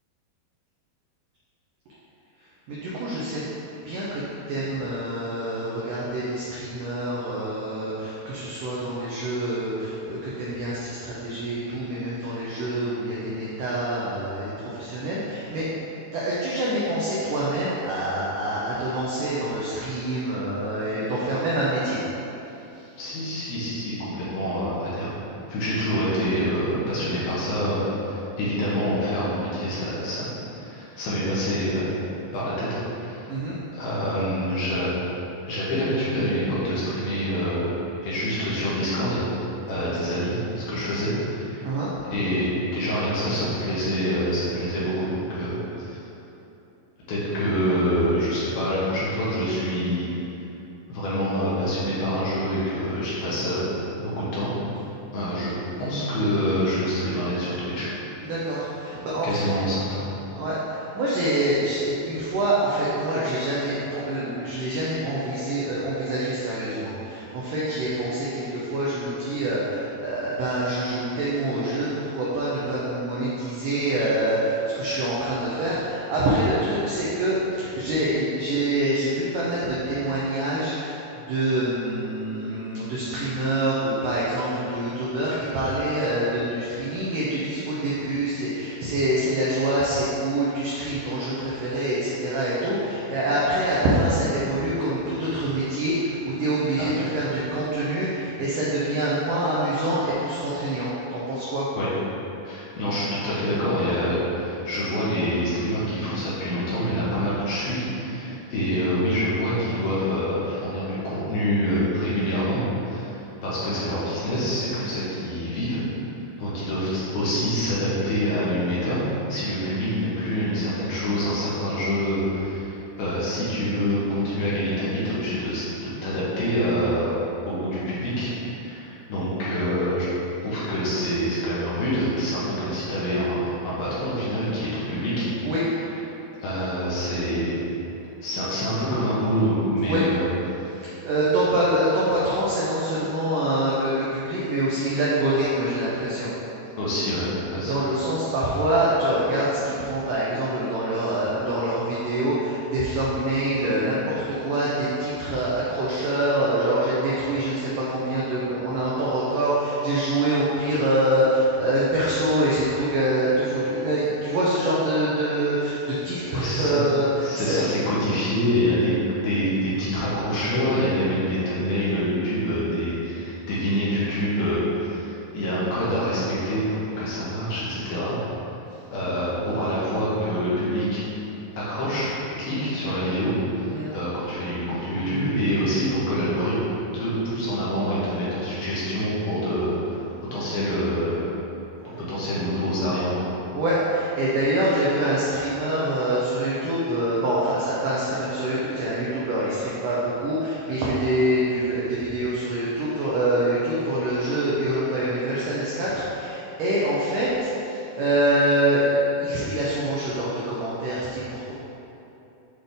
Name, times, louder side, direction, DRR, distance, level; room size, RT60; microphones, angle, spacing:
voice 1, 2.7-3.5 3.9-4.2 4.5-22.0 22.8-22.9 33.3-33.6 41.6-41.9 58.2-59.5 60.3-81.0 81.3-101.7 135.4-135.6 139.9-140.0 140.7-146.3 147.5-167.6 183.7-183.9 190.0-190.1 191.8-192.0 193.5-211.5, right 1 dB, 85° right, -7 dB, 1.8 m, -25 dB
voice 2, 23.0-25.1 25.5-30.3 30.6-31.9 32.3-33.2 33.7-34.9 35.5-37.7 38.0-39.3 39.7-41.6 42.1-45.6 45.9-46.0 47.1-50.1 50.9-53.7 54.0-54.5 55.1-55.5 55.8-57.9 59.2-60.0 96.8-97.0 101.8-101.9 102.4-115.8 116.4-119.0 119.3-127.1 127.5-128.3 128.6-130.1 130.4-135.3 136.4-137.5 138.2-140.3 146.8-147.8 166.3-166.8 167.2-178.2 178.9-181.0 181.5-186.5 186.9-190.0 190.3-191.2 192.1-193.3, equal, 70° left, -9 dB, 3.0 m, -26 dB
8.1 x 4.0 x 3.5 m, 3.0 s
omnidirectional pair, 4.7 m